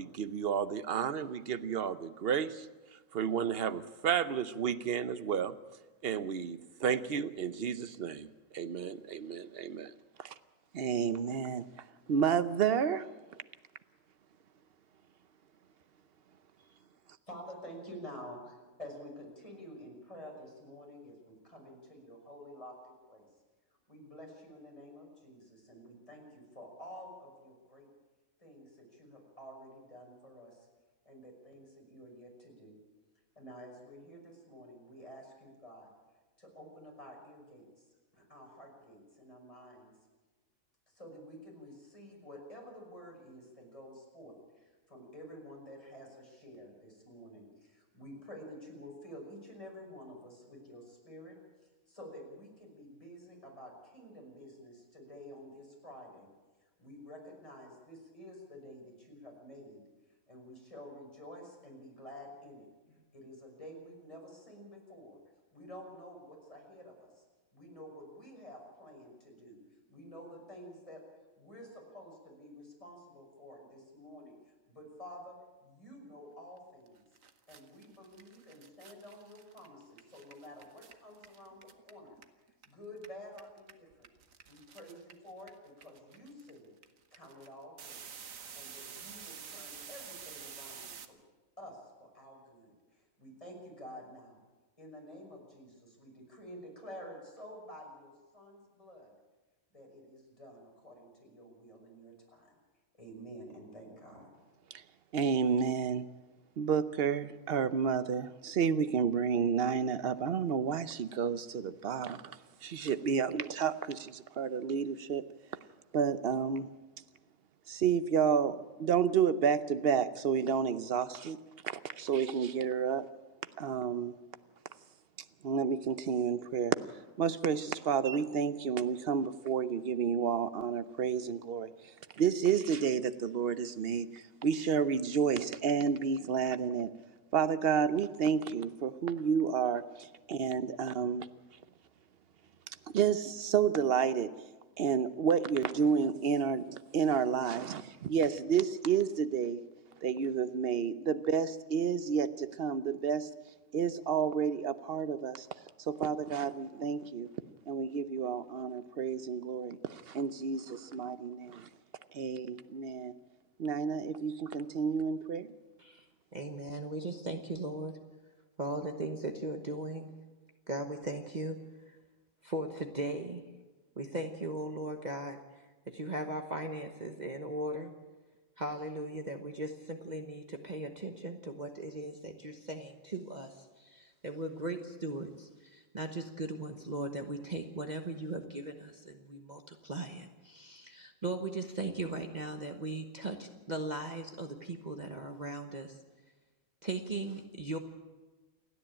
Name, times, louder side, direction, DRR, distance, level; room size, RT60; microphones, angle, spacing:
voice 1, 0.0-2.7 3.1-5.6 6.0-9.9 10.2-10.3 10.7-11.7 12.1-13.1 13.3-13.4 104.7-104.8 105.1-106.1 106.6-115.2 115.9-116.7 117.7-121.4 121.6-123.1 123.6-124.1 125.4-126.7 127.2-136.9 137.3-141.3 142.9-144.3 144.8-149.6 150.0-153.3 153.7-155.5 155.9-157.3 157.7-161.7 162.1-163.1 163.6-165.5, right 7 dB, 50° right, 13 dB, 0.9 m, -31 dB
voice 2, 17.3-23.3 23.9-27.9 28.4-30.7 31.0-32.8 33.4-35.9 36.4-37.7 38.1-39.9 40.9-51.4 51.9-56.3 56.8-59.8 60.3-65.2 65.5-67.2 67.5-69.6 69.9-71.0 71.4-77.0 77.5-82.1 82.6-84.1 84.4-86.7 87.1-88.1 88.5-91.2 91.6-94.4 94.8-99.1 99.7-102.5 102.9-104.3, equal, 25° left, -1 dB, 5.9 m, -50 dB
sound 1, 76.9-77.0 77.2-82.7 82.9-91.1, right 7 dB, 70° right, 1.5 m, -49 dB
voice 3, 166.3-168.0 168.6-170.1 170.7-171.6 171.9-172.0 172.4-173.4 174.0-177.9 178.6-196.0 196.8-197.8, right 2 dB, 35° right, 5 dB, 1.2 m, -38 dB
28.5 x 10.0 x 8.8 m, 1.2 s
omnidirectional pair, 1.4 m